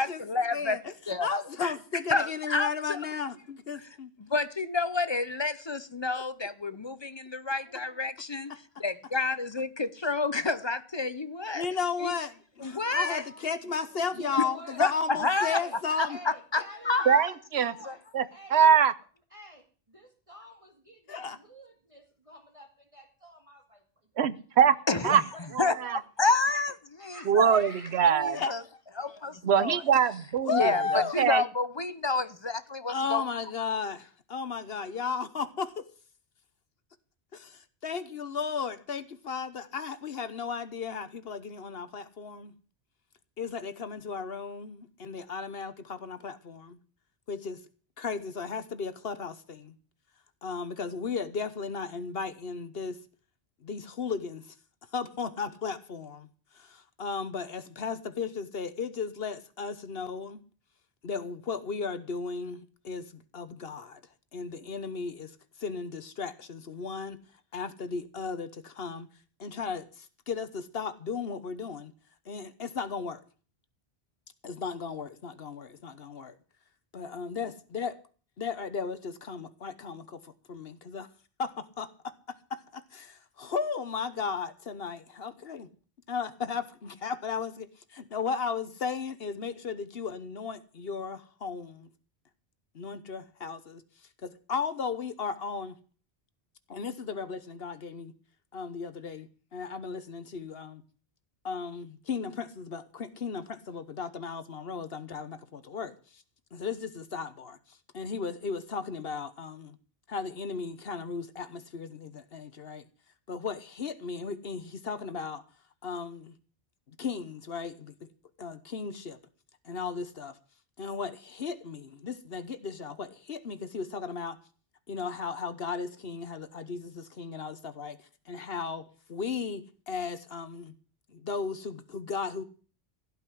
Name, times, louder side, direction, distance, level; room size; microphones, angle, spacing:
voice 1, 0.0-0.8 1.1-1.3 1.6-1.7 2.1-3.0 4.2-8.5 8.8-11.7 12.0-12.1 12.6-13.2 14.8-15.6 16.0-16.6 16.9-17.2 17.9-18.0 24.9-25.2 25.6-25.8 26.2-26.7 27.1-27.6 28.1-28.6 29.0-29.8 30.5-33.2, left 3 dB, 30° left, 0.7 m, -29 dB
voice 2, 0.5-4.1 8.5-8.8 11.5-16.2 21.1-21.4 25.0-25.2 28.3-28.5 30.4-31.2 32.9-35.8 37.3-42.5 43.4-46.8 47.3-47.6 48.0-49.8 50.4-53.0 53.6-54.5 54.9-56.3 56.5-60.4 61.0-64.0 64.3-65.3 65.6-67.2 67.5-69.1 69.4-71.9 72.2-73.2 74.4-76.4 76.9-78.0 78.4-81.1 81.4-81.9 82.5-85.7 86.1-91.9 92.7-93.8 94.2-95.8 96.7-98.1 98.5-100.8 101.4-106.2 106.5-109.8 110.1-112.8 113.3-115.4 115.8-116.3 116.9-118.1 118.4-119.2 119.6-120.4 120.8-124.4 124.9-130.7 131.1-132.4, left 5 dB, 70° left, 1.2 m, -35 dB
voice 3, 7.4-8.0 12.6-14.8 15.3-15.8 16.1-18.0 18.3-18.8 19.3-23.8 25.3-25.5 25.8-26.0 26.4-26.6 27.0-27.9, equal, 30° right, 2.2 m, -47 dB
voice 4, 17.1-17.7 18.1-18.2 18.5-18.9 24.2-24.8 25.0-25.2 25.5-26.0 27.3-28.4 29.4-31.4, right 7 dB, 85° right, 1.1 m, -23 dB
16.5 x 5.5 x 9.9 m
omnidirectional pair, 1.1 m